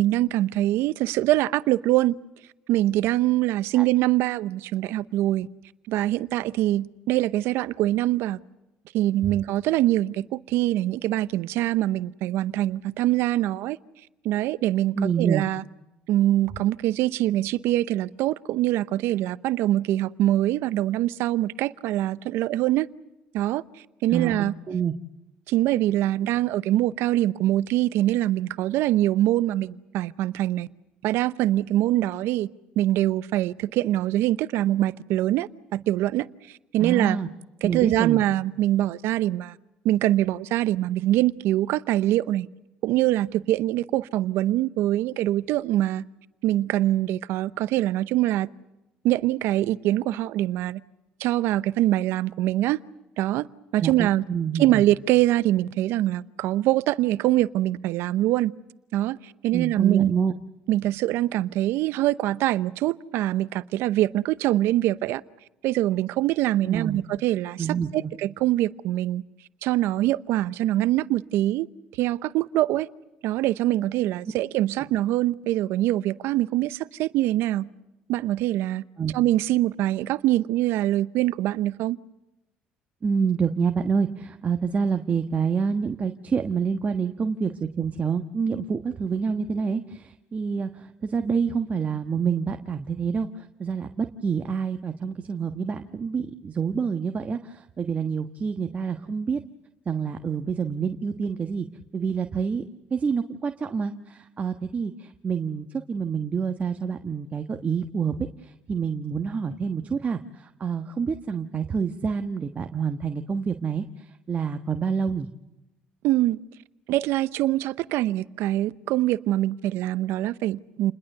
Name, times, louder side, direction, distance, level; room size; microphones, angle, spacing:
voice 1, 0.0-2.1 2.7-5.5 5.9-8.4 8.9-13.8 14.2-15.6 16.1-22.9 23.3-23.6 24.0-24.5 25.5-30.7 31.0-32.5 32.8-36.3 36.7-37.2 37.6-39.6 39.8-42.5 42.8-46.0 46.4-48.5 49.0-50.8 51.2-52.8 53.2-53.4 53.7-54.2 54.6-58.5 58.9-60.1 60.7-65.2 65.6-67.7 67.9-69.2 69.6-71.7 72.0-72.9 73.2-77.7 78.1-78.8 79.1-82.0 116.0-116.4 116.9-120.9, right 14 dB, 70° right, 0.8 m, -24 dB
voice 2, 15.0-15.5 24.1-24.3 24.7-24.9 36.8-37.3 37.6-38.2 53.8-54.8 59.5-60.3 66.6-67.0 67.6-68.1 79.0-79.1 83.0-99.4 99.8-101.7 101.9-102.6 102.9-108.2 108.4-115.3, right 6 dB, 35° right, 1.4 m, -27 dB
29.5 x 21.0 x 6.8 m
supercardioid pair, 70°, 4 cm